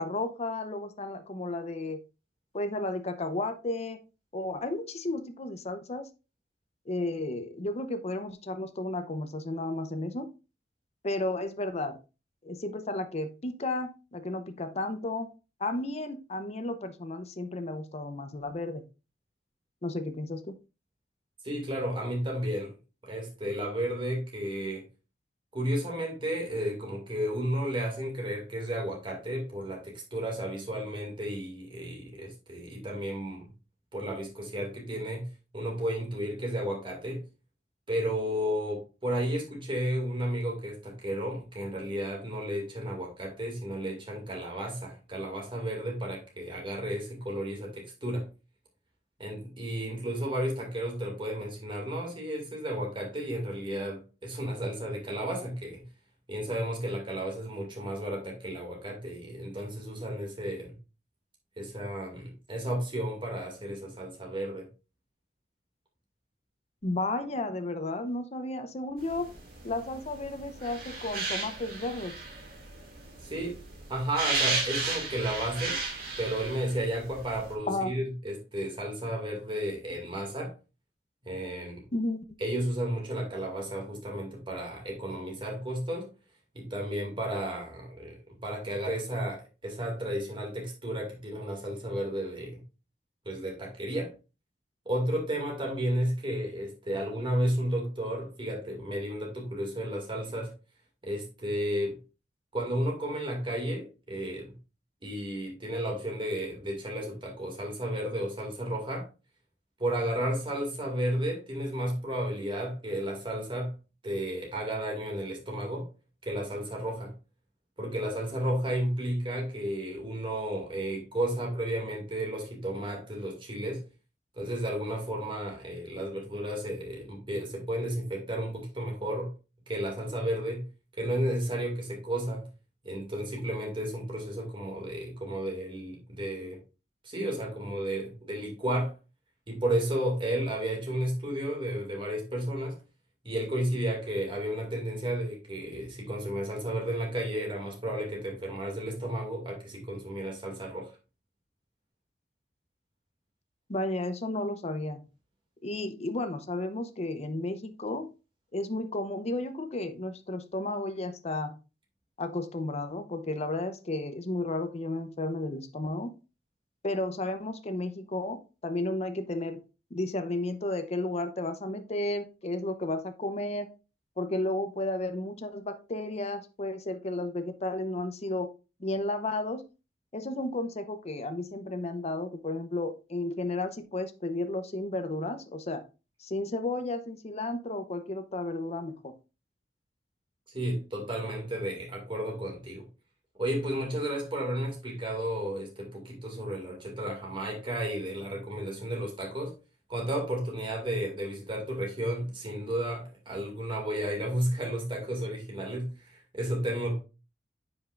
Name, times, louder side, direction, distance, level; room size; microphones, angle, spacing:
voice 1, 0.0-2.0 2.5-4.0 4.3-6.1 6.9-10.3 11.0-12.0 12.4-15.3 15.6-18.8 19.8-20.6 66.8-69.3 69.6-72.1 77.7-77.9 81.9-82.2 153.7-155.0 155.6-158.1 158.5-161.6 162.2-166.1 166.8-169.6 169.9-173.7 174.2-178.5 178.8-179.6 180.1-185.8 186.2-189.1, left 2 dB, 40° left, 0.7 m, -33 dB
voice 2, 21.4-22.7 23.0-24.8 25.5-33.5 33.9-35.3 35.5-37.3 37.9-48.3 49.2-55.9 56.3-60.8 61.6-64.7 73.2-73.6 73.9-75.8 76.2-80.5 81.2-81.9 82.4-86.1 86.5-92.6 93.2-94.1 94.9-100.5 101.0-102.0 102.5-104.6 105.0-109.1 109.8-113.8 114.0-115.9 116.2-117.1 117.8-123.9 124.4-129.3 129.7-130.7 131.0-132.5 132.8-136.6 137.0-138.9 139.5-142.8 143.2-150.9 190.5-192.9 193.4-199.6 199.9-207.0, right 1 dB, 30° right, 2.2 m, -33 dB
sound 1, 69.0-77.5, right 3 dB, 55° right, 2.5 m, -35 dB
9.3 x 5.4 x 2.5 m
head